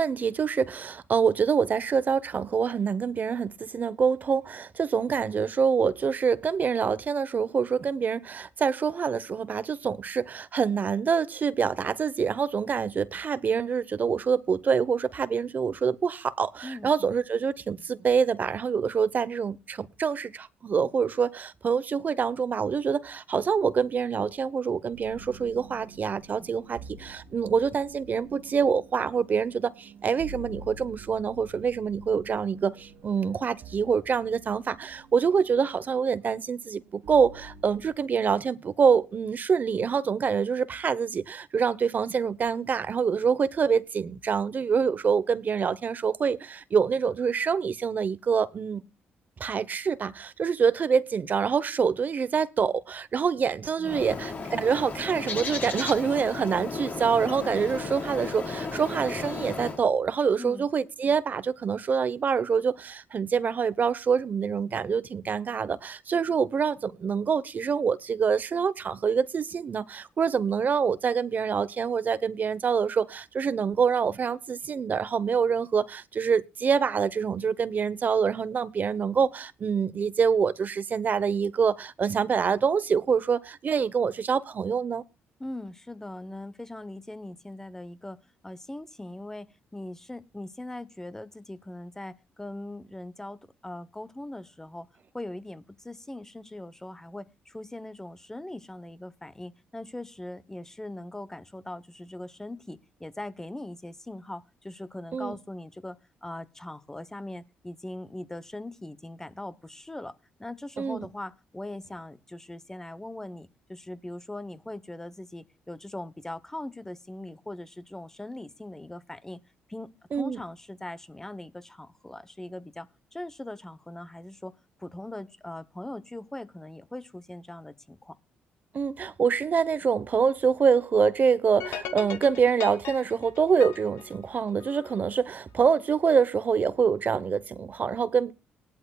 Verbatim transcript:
问题就是，呃，我觉得我在社交场合我很难跟别人很自信的沟通，就总感觉说我就是跟别人聊天的时候，或者说跟别人在说话的时候吧，就总是很难的去表达自己，然后总感觉怕别人就是觉得我说的不对，或者说怕别人觉得我说的不好，然后总是觉得就是挺自卑的吧。然后有的时候在这种正正式场合，或者说朋友聚会当中吧，我就觉得好像我跟别人聊天，或者我跟别人说出一个话题啊，挑起一个话题，嗯，我就担心别人不接我话，或者别人觉得哎，为什么你会这么说呢？或者说为什么你会有这样的一个嗯话题或者这样的一个想法？我就会觉得好像有点担心自己不够，嗯、就是跟别人聊天不够嗯顺利，然后总感觉就是怕自己就让对方陷入尴尬，然后有的时候会特别紧张，就比如说有时候我跟别人聊天的时候会有那种就是生理性的一个嗯。排斥吧，就是觉得特别紧张，然后手就一直在抖，然后眼睛就是也感觉好看什么，就是感觉好像有点很难聚焦，然后感觉就是说话的时候，说话的声音也在抖，然后有的时候就会结巴，就可能说到一半儿的时候就很结巴，然后也不知道说什么那种感觉，就挺尴尬的。所以说我不知道怎么能够提升我这个社交场合一个自信呢？或者怎么能让我在跟别人聊天或者在跟别人交流的时候，就是能够让我非常自信的，然后没有任何就是结巴的这种，就是跟别人交流，然后让别人能够嗯理解我就是现在的一个呃想表达的东西，或者说愿意跟我去交朋友呢？嗯，是的，能非常理解你现在的一个呃心情，因为你是你现在觉得自己可能在跟人交呃沟通的时候会有一点不自信，甚至有时候还会出现那种生理上的一个反应。那确实也是能够感受到，就是这个身体也在给你一些信号，就是可能告嗯诉你这个呃场合下面已经你的身体已经感到不适了。那这时候的嗯话，我也想就是先来问问你，就是比如说你会觉得自己有这种比较抗拒的心理，或者是这种生理性的一个反应，平通嗯。常是在什么样的一个场合啊？是一个比较正式的场合呢，还是说普通的呃朋友聚会可能也会出现这样的情况？嗯，我是在那种朋友聚会和这个，嗯，跟别人聊天的时候都会有这种情况的，就是可能是朋友聚会的时候也会有这样的一个情况，然后跟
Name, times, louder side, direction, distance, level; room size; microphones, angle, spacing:
voice 1, 0.0-48.8 49.4-85.0 105.1-105.3 110.8-111.1 120.1-120.4 128.7-138.3, right 6 dB, 45° right, 0.9 m, -26 dB
sound 1, 24.9-38.0, right 3 dB, 75° right, 1.0 m, -48 dB
Bird, 53.8-59.8, left 4 dB, 50° left, 3.0 m, -34 dB
voice 2, 53.8-54.1 60.4-60.7 85.4-88.2 88.4-94.9 95.1-119.4 119.7-124.5 124.8-128.2, left 1 dB, 10° left, 0.9 m, -40 dB
sound 2, 131.6-135.0, left 8 dB, 85° left, 1.5 m, -38 dB
18.5 x 11.5 x 2.3 m
cardioid pair, 75°, 4 cm